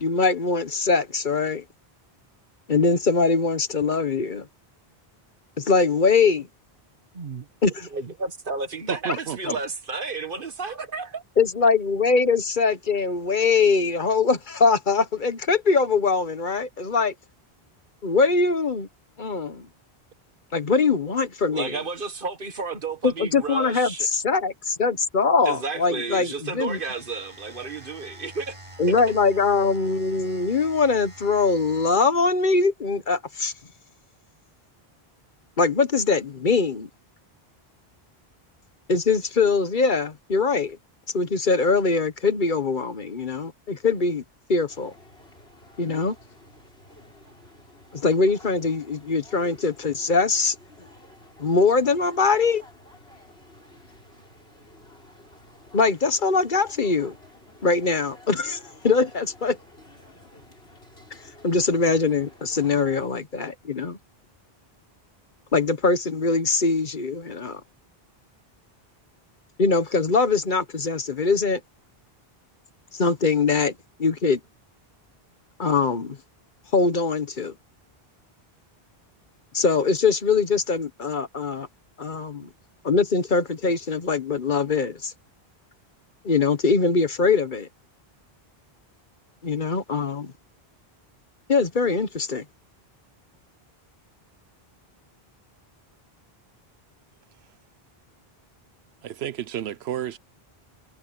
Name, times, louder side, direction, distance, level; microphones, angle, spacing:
voice 1, 0.0-1.6 2.7-4.5 5.6-6.5 7.6-7.9 11.4-17.1 18.0-18.9 19.2-19.7 20.5-21.8 23.0-26.8 28.8-33.5 35.6-36.9 38.9-40.8 41.1-44.2 44.5-44.9 45.8-46.1 47.9-50.5 51.4-52.6 55.7-57.2 57.6-59.6 61.4-64.0 65.5-67.6 69.6-71.6 72.9-73.7 74.0-74.4 75.6-76.2 76.7-77.5 79.5-81.7 82.0-82.5 82.8-85.1 86.2-87.7 89.4-90.3 91.5-92.4, left 4 dB, 50° left, 1.3 m, -22 dB
voice 2, 7.1-7.5 7.9-11.2 21.4-24.1 25.4-28.6, right 4 dB, 60° right, 1.6 m, -32 dB
voice 3, 8.9-9.6 99.0-100.2, right 10 dB, 85° right, 1.0 m, -31 dB
Hair Trimmer, 26.6-32.1, right 1 dB, 30° right, 7.7 m, -47 dB
sound 1, 44.7-63.1, left 1 dB, 80° left, 7.5 m, -51 dB
omnidirectional pair, 1.0 m